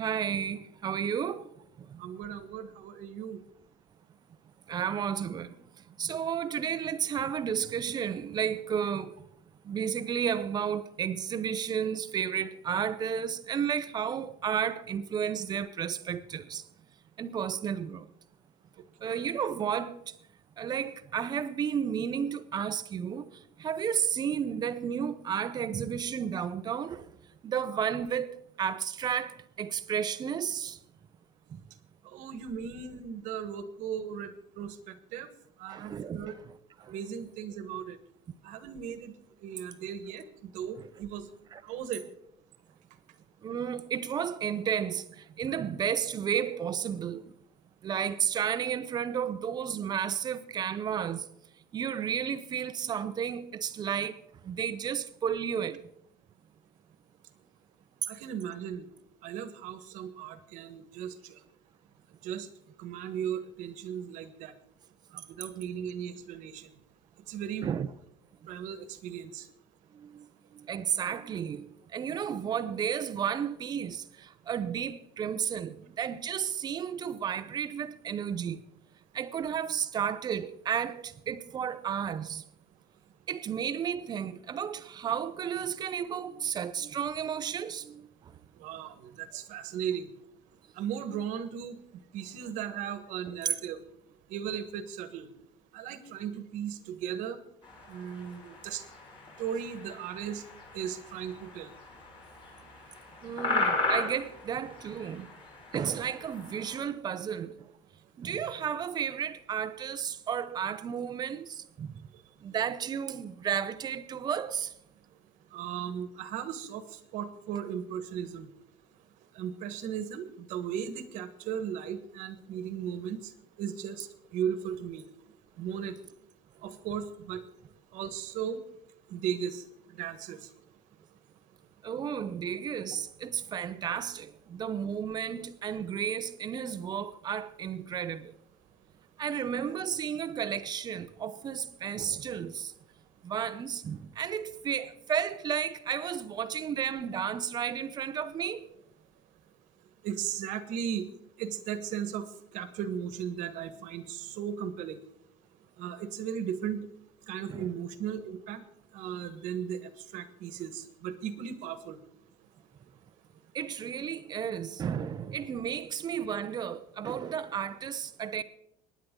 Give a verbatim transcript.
Hi, how are you? I'm good, I'm good. How are you? I'm also good. So today let's have a discussion like uh, basically about exhibitions, favorite artists, and like how art influence their perspectives and personal growth. Uh, Okay. you know what? Uh, Like, I have been meaning to ask you, have you seen that new art exhibition downtown? The one with abstract expressionists? Oh, you mean the Rothko retrospective? I have heard amazing things about it. I haven't made it uh, there yet, though. He was. How was it? Mm, it was intense in the best way possible. Like standing in front of those massive canvas, you really feel something. It's like they just pull you in. I can imagine. I love how some art can just just command your attentions like that, uh, without needing any explanation. It's a very primal experience. Exactly. And you know what? There's one piece, a deep crimson, that just seemed to vibrate with energy. I could have started at it for hours. It made me think about how colors can evoke such strong emotions. Wow, that's fascinating. I'm more drawn to pieces that have a narrative, even if it's subtle. I like trying to piece together mm, the story the artist is trying to tell. I get that too. It's like a visual puzzle. Do you have a favorite artist or art movements that you gravitate towards? Um, I have a soft spot for impressionism. Impressionism, the way they capture light and fleeting moments, is just beautiful to me. Monet, of course, but also Degas dancers. Oh, Degas, it's fantastic. The movement and grace in his work are incredible. I remember seeing a collection of his pastels once, and it fe- felt like I was watching them dance right in front of me. Exactly. It's that sense of captured motion that I find so compelling. Uh, it's a very different kind of emotional impact uh, than the abstract pieces, but equally powerful. It really is. It makes me wonder about the artist's attention.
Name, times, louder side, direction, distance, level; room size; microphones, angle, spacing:
voice 1, 0.0-2.0 4.7-5.6 6.0-9.2 9.6-16.6 17.2-18.1 19.0-20.1 20.6-27.1 27.4-30.8 31.5-31.6 35.7-36.5 36.8-36.9 40.8-40.9 41.5-41.6 43.4-47.3 47.8-51.3 51.7-55.9 65.1-65.2 67.6-67.9 69.9-70.3 70.5-78.6 79.1-82.4 83.3-88.3 103.2-105.3 105.7-107.7 108.2-112.0 112.4-114.7 131.8-138.3 139.2-142.7 143.2-148.7 157.5-157.7 163.5-168.4, right 8 dB, 30° right, 0.7 m, -33 dB
voice 2, 2.0-3.4 32.1-35.3 35.6-36.3 36.9-38.0 38.4-39.1 39.4-40.2 40.5-41.3 41.6-42.0 58.1-58.9 59.2-61.1 62.2-62.5 62.8-64.5 65.4-66.7 67.3-67.7 68.5-69.4 88.6-90.1 90.8-91.8 92.1-93.8 94.3-95.3 95.7-97.4 97.9-98.8 99.4-100.4 100.7-101.7 115.5-116.8 117.1-118.5 119.3-123.2 123.6-125.0 125.6-126.0 126.6-127.4 127.9-128.6 129.1-129.6 130.0-130.4 150.0-151.0 151.4-152.3 152.5-155.0 155.8-156.8 157.3-158.6 158.9-159.8 160.1-162.0, right 8 dB, 60° right, 1.4 m, -36 dB
sound 1, 97.6-106.8, left 3 dB, 35° left, 4.7 m, -36 dB
24.0 x 10.5 x 3.8 m
cardioid pair, 155°, 15 cm